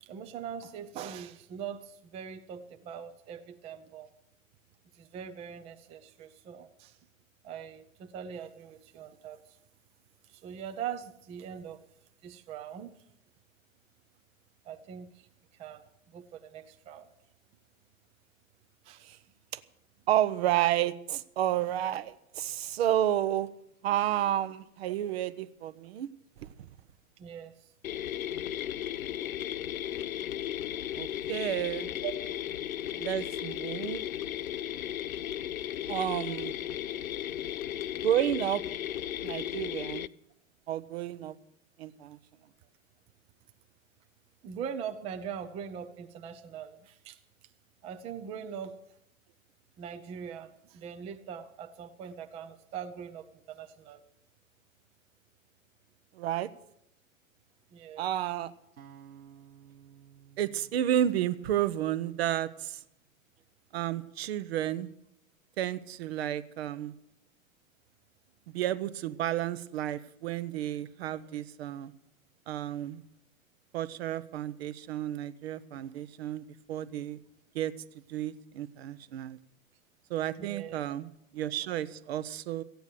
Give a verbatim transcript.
Emotional safety is not very talked about every time, but it is very, very necessary. So I totally agree with you on that. So yeah, that's the end of this round. I think we can go for the next round. All right, all right. So, um, are you ready for me? Yes. Okay, let's move. Um, growing up Nigerian or growing up international? Growing up Nigerian or growing up internationally? I think growing up Nigeria, then later at some point I can start growing up internationally. Right. Yes. Uh, it's even been proven that um, children tend to like um, be able to balance life when they have this um, um, cultural foundation, Nigeria foundation, before they get to do it internationally. So I think Yes. um, your choice also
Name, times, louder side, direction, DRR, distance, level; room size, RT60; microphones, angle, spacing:
voice 1, 0.0-4.1 5.0-7.0 7.4-9.4 10.3-11.8 12.2-12.9 14.6-15.3 15.6-17.1 18.8-19.1 27.2-27.7 32.0-32.1 44.4-47.2 47.8-48.8 49.8-54.0 57.7-58.1 80.4-80.8, right 8 dB, 15° right, 6 dB, 0.5 m, -42 dB
voice 2, 20.1-23.5 23.8-26.1 26.4-26.5 31.0-31.9 33.0-34.0 35.9-36.6 38.0-38.6 39.2-40.1 40.7-41.3 41.8-42.2 56.1-56.5 58.0-58.5 60.4-62.8 63.7-64.9 65.6-66.9 68.5-71.9 72.5-73.0 73.7-77.2 77.5-77.7 78.1-79.4 80.1-82.6, right 12 dB, 45° right, 15 dB, 0.9 m, -31 dB
sound 1, 27.8-40.1, left 11 dB, 75° left, 0.6 m, -35 dB
sound 2, 58.8-62.9, right 8 dB, 80° right, 1.5 m, -56 dB
14.5 x 9.3 x 8.3 m, 0.78 s
hypercardioid pair, 115°, 42 cm